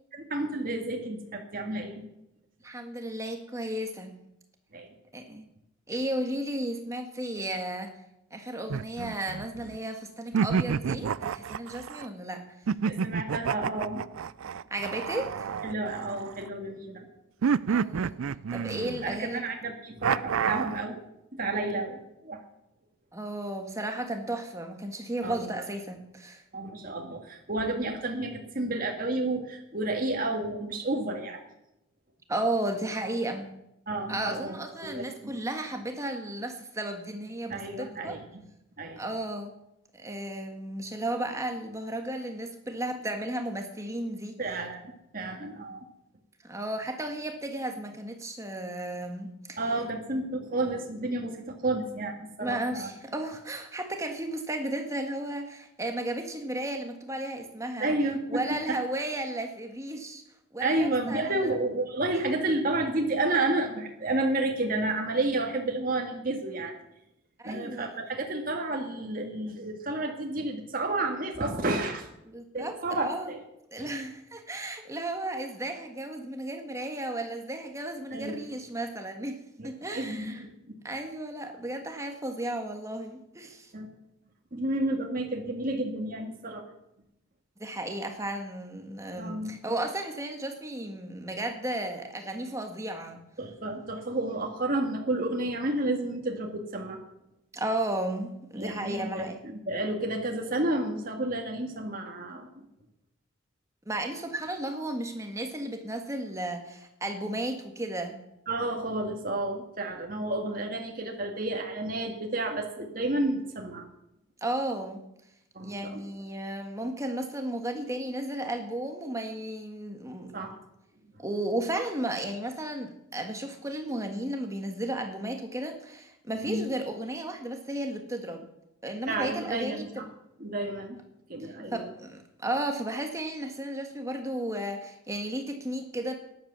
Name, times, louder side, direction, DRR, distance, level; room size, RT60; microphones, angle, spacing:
voice 1, 0.1-2.0 4.7-4.9 12.8-14.1 15.6-17.1 18.8-21.0 21.3-22.4 25.2-25.5 26.5-31.4 33.9-34.6 34.8-35.3 37.5-38.2 38.8-39.1 44.4-45.9 49.6-52.9 57.8-58.4 58.7-58.8 60.6-66.8 67.4-72.1 72.5-73.4 73.8-73.9 78.1-78.4 79.6-80.5 83.7-83.9 84.5-86.6 89.2-89.5 93.4-97.0 98.6-102.7 108.5-113.9 115.5-116.0 120.3-120.6 126.3-126.7 129.1-130.1 130.4-131.0 131.3-131.9, right 2 dB, 40° right, 2 dB, 1.9 m, -31 dB
voice 2, 2.6-4.1 5.1-5.5 5.9-7.9 8.3-12.4 14.7-15.5 17.7-18.2 18.5-19.4 23.1-26.4 32.3-33.5 34.1-38.2 39.0-39.5 39.9-44.4 46.4-49.6 52.4-57.9 58.3-60.2 60.5-61.5 67.4-67.9 72.3-73.3 73.7-79.4 79.6-80.4 80.8-83.7 87.6-93.2 97.5-99.4 103.8-108.1 114.4-115.0 115.6-120.4 121.2-128.4 128.8-130.0 131.7-136.1, right 1 dB, 15° right, 5 dB, 1.6 m, -34 dB
sound 1, 8.7-9.8 10.3-12.1 12.7-16.4 17.4-19.2 20.0-20.8, right 6 dB, 85° right, 0.4 m, -29 dB
13.5 x 10.5 x 6.8 m, 0.84 s
head